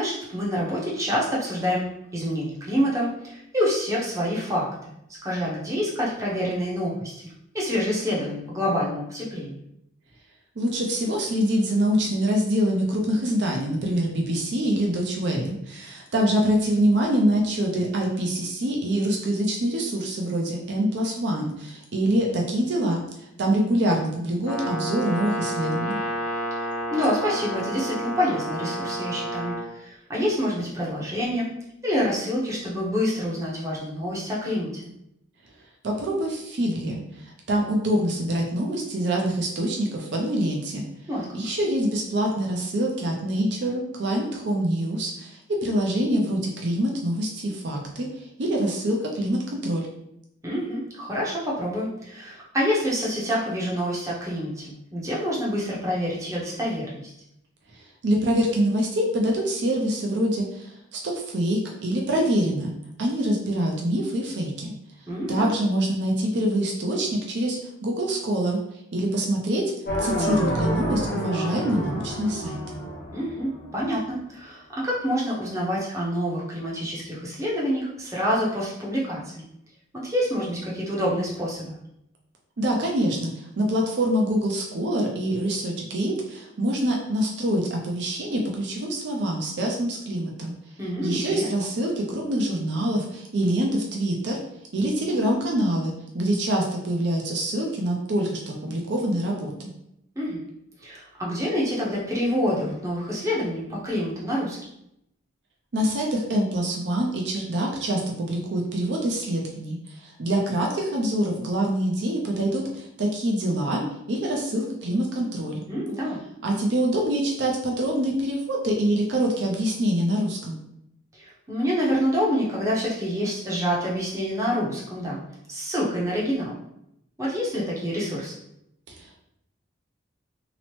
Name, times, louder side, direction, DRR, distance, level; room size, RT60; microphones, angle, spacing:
voice 1, 0.0-4.7 5.2-7.2 7.5-9.6 26.5-31.5 31.8-34.7 41.1-41.4 50.4-57.1 65.1-65.5 73.1-79.4 79.9-81.8 90.8-91.5 100.2-100.4 100.8-104.6 115.7-116.2 121.1-125.2 125.5-126.5 127.2-128.3, equal, 15° right, -5 dB, 0.6 m, -27 dB
voice 2, 10.6-26.0 35.8-40.8 41.3-49.9 58.0-62.7 63.0-64.7 65.3-68.6 68.9-69.6 70.0-72.6 82.6-90.5 91.0-94.4 94.7-99.7 105.7-113.8 114.1-115.6 116.4-120.6 128.9-129.2, right 1 dB, 60° right, 0 dB, 0.5 m, -25 dB
Brass instrument, 24.4-29.7, right 1 dB, 85° left, 0.8 m, -30 dB
sound 1, 69.9-73.9, equal, 45° left, 0.6 m, -29 dB
2.8 x 2.0 x 3.0 m, 0.78 s
head